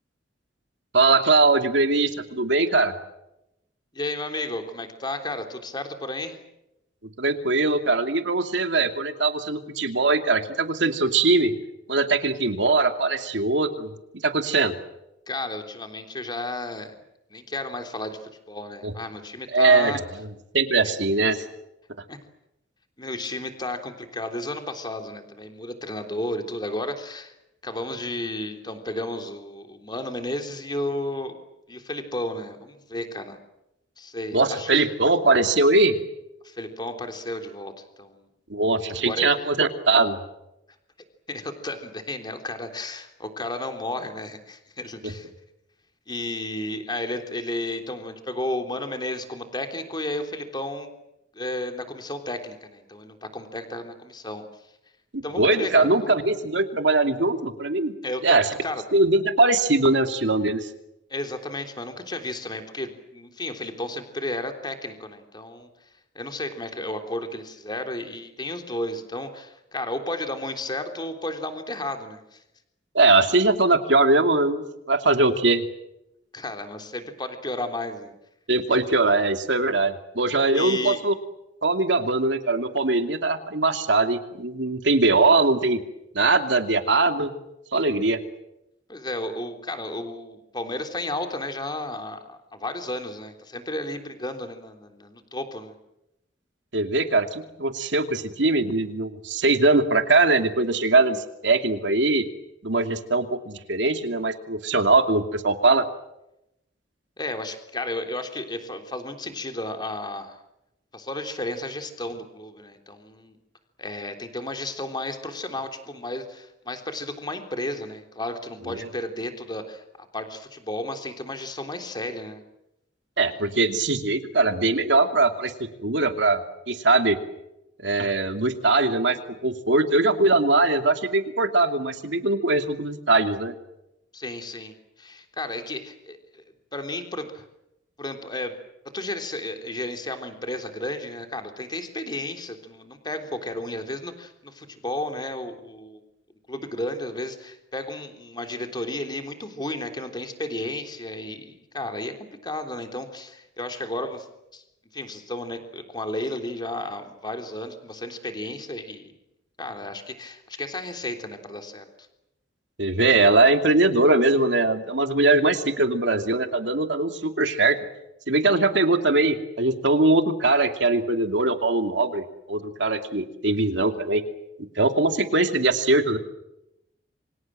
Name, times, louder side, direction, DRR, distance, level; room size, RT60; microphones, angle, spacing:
voice 1, 0.9-2.9 7.2-11.5 11.9-13.9 14.2-14.7 18.8-18.9 19.5-21.4 34.3-35.9 38.5-40.2 45.0-45.1 55.1-57.9 58.2-58.5 58.9-60.7 72.9-75.6 78.5-81.1 81.6-85.8 86.1-87.3 87.7-88.2 96.7-102.2 102.6-105.9 118.7-118.9 123.2-125.5 125.8-127.2 127.8-133.5 162.8-167.8 168.3-174.2 174.8-176.2, right 3 dB, 80° right, 7 dB, 2.7 m, -21 dB
voice 2, 3.9-6.4 15.3-16.9 17.3-18.2 18.5-20.0 22.1-22.2 23.0-27.3 27.6-31.3 31.7-33.4 34.0-34.9 36.4-37.7 38.0-38.3 39.0-39.3 41.3-45.3 46.1-50.9 51.3-54.4 55.2-56.0 58.0-58.8 61.1-65.7 66.2-72.4 76.3-78.1 80.5-81.0 88.9-95.8 107.2-110.4 110.9-113.4 113.8-119.8 120.1-122.4 123.2-123.6 134.1-136.4 136.7-137.4 138.0-138.5 138.9-146.0 146.5-152.2 152.4-154.3 154.5-154.6 154.9-159.1 159.6-161.9, left 1 dB, 25° left, 6 dB, 3.5 m, -33 dB
27.5 x 25.5 x 7.6 m, 0.86 s
head